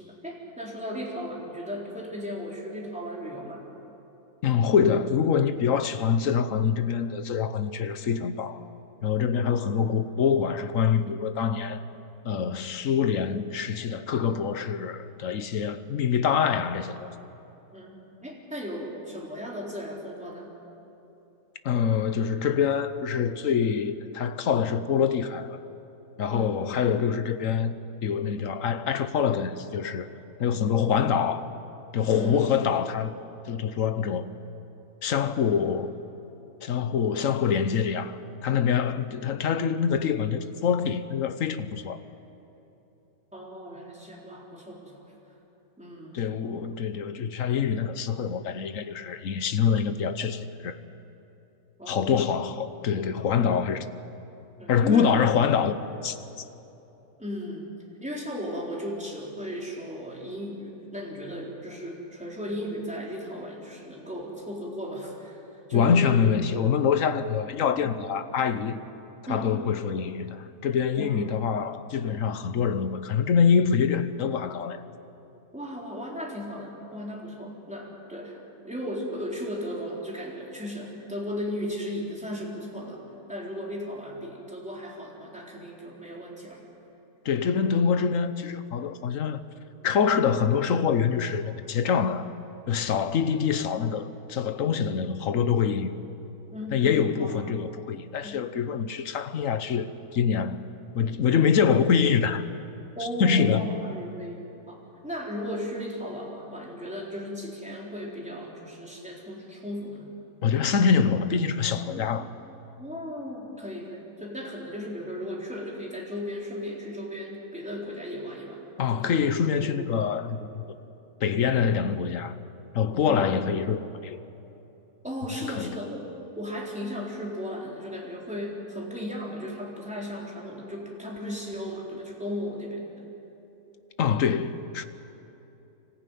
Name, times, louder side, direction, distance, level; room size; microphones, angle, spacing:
voice 1, 0.0-3.6 17.7-20.5 26.3-26.5 32.1-32.4 43.3-45.0 45.8-46.2 51.8-52.3 54.6-55.1 57.2-57.7 58.0-65.4 65.7-66.2 66.5-66.7 67.7-67.9 69.3-69.5 70.9-71.2 75.5-78.4 78.6-83.0 83.3-86.6 96.5-97.4 98.2-98.4 103.0-110.1 111.9-112.0 112.8-118.6 118.9-119.2 119.6-119.9 123.0-123.3 125.0-126.1 126.4-133.1, equal, 5° right, 3.9 m, -36 dB
voice 2, 4.4-8.6 9.0-11.8 12.2-17.1 21.6-25.6 26.2-27.8 28.0-30.1 30.4-31.4 31.9-33.2 33.5-34.3 35.0-35.9 36.6-42.0 46.1-50.8 51.9-53.9 54.7-56.2 65.7-68.8 69.3-74.8 87.2-89.4 89.8-92.3 92.7-96.0 96.7-99.9 100.1-100.7 100.9-102.4 103.2-103.7 110.4-112.3 118.8-120.6 121.2-122.4 122.7-124.2 125.5-125.8 134.0-134.8, left 7 dB, 65° left, 1.3 m, -25 dB
25.5 x 14.5 x 9.4 m
omnidirectional pair, 1.6 m